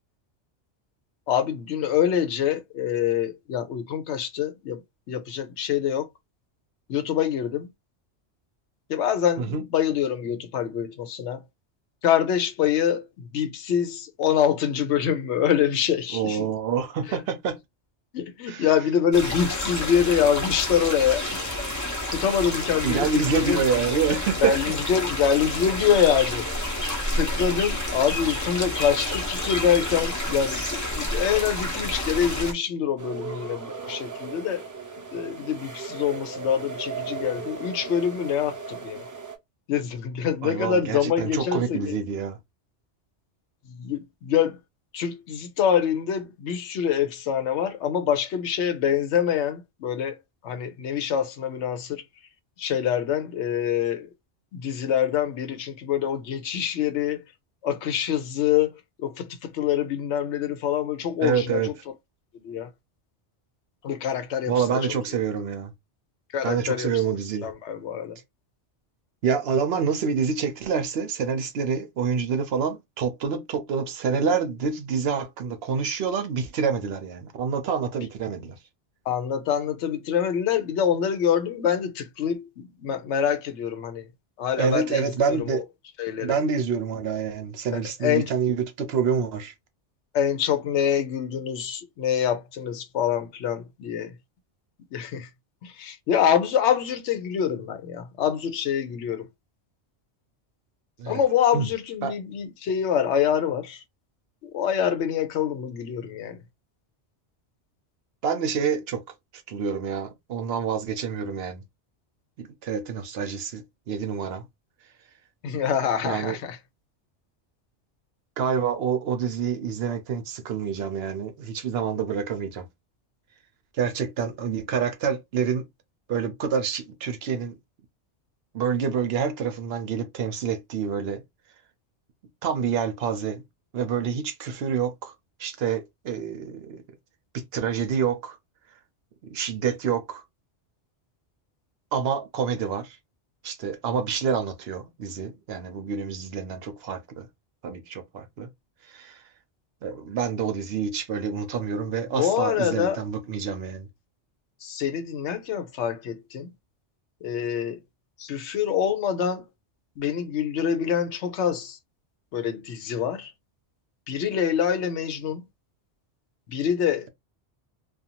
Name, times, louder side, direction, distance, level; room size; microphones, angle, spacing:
voice 1, 1.3-4.8 5.1-6.1 6.9-7.7 8.9-11.4 12.0-16.5 17.0-17.2 18.1-21.4 22.1-23.6 24.4-26.5 27.1-34.6 35.1-39.0 39.7-42.0 43.7-44.6 44.9-50.2 50.4-52.0 52.6-54.1 54.5-57.2 57.6-58.7 59.0-61.7 62.4-62.7 63.8-64.9 66.3-67.0 67.4-68.2 79.1-84.1 84.4-85.6 86.0-86.4 87.7-88.3 90.1-94.1 94.9-95.3 95.6-99.3 101.1-103.8 104.4-106.4 115.4-116.6 152.1-153.0 154.6-156.5 157.2-157.8 158.2-159.5 160.0-161.8 162.3-163.3 164.1-165.4 166.5-167.1, left 9 dB, 80° left, 0.9 m, -25 dB
voice 2, 16.1-17.6 18.5-18.7 22.8-24.5 40.4-42.4 61.2-61.7 64.5-65.7 66.4-67.5 69.2-78.6 84.6-85.6 86.2-89.5 101.0-101.2 101.5-101.6 102.0-102.1 108.2-109.0 109.5-111.6 112.4-114.4 116.0-116.4 118.4-122.6 123.8-125.6 126.1-127.5 128.5-131.2 132.4-133.4 133.7-135.1 135.4-136.8 137.3-138.4 139.2-140.2 141.9-143.0 143.4-147.3 147.6-148.5 148.9-149.2 149.8-153.9, right 6 dB, 65° right, 0.8 m, -27 dB
sound 1, 19.1-32.5, left 1 dB, 20° left, 0.6 m, -29 dB
sound 2, 33.0-39.4, right 4 dB, 30° right, 0.3 m, -36 dB
2.5 x 2.3 x 2.7 m
omnidirectional pair, 1.2 m